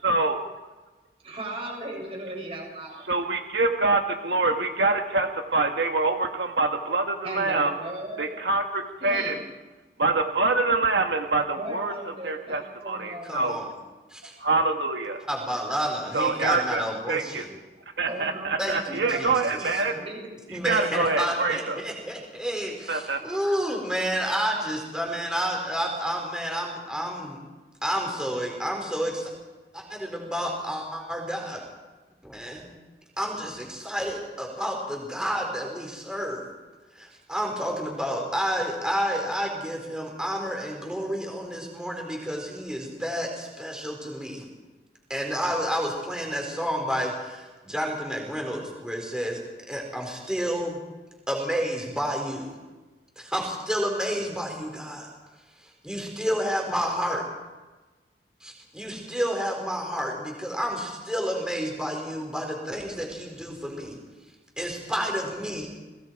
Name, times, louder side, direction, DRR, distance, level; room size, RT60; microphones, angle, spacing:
voice 1, 0.0-0.4 3.1-7.7 8.2-9.4 10.0-11.9 12.2-13.5 14.4-15.2 16.1-16.8 17.1-17.4 18.0-19.9 20.6-21.8 22.9-23.4, right 3 dB, 75° right, 4 dB, 1.4 m, -25 dB
voice 2, 1.2-3.1 7.2-8.3 9.0-9.4 11.6-13.6 18.0-20.4 20.9-21.6, right 1 dB, 35° right, -1 dB, 7.3 m, -37 dB
voice 3, 13.2-13.7 14.1-14.3 15.2-17.5 18.6-19.8 20.5-27.4 27.8-29.3 29.7-31.6 32.2-32.7 33.2-36.4 36.9-44.4 45.1-50.8 51.3-52.5 53.2-55.1 55.8-57.2 58.4-64.0 64.6-65.7, equal, 5° right, 0 dB, 4.3 m, -30 dB
30.0 x 20.5 x 4.7 m, 1.2 s
head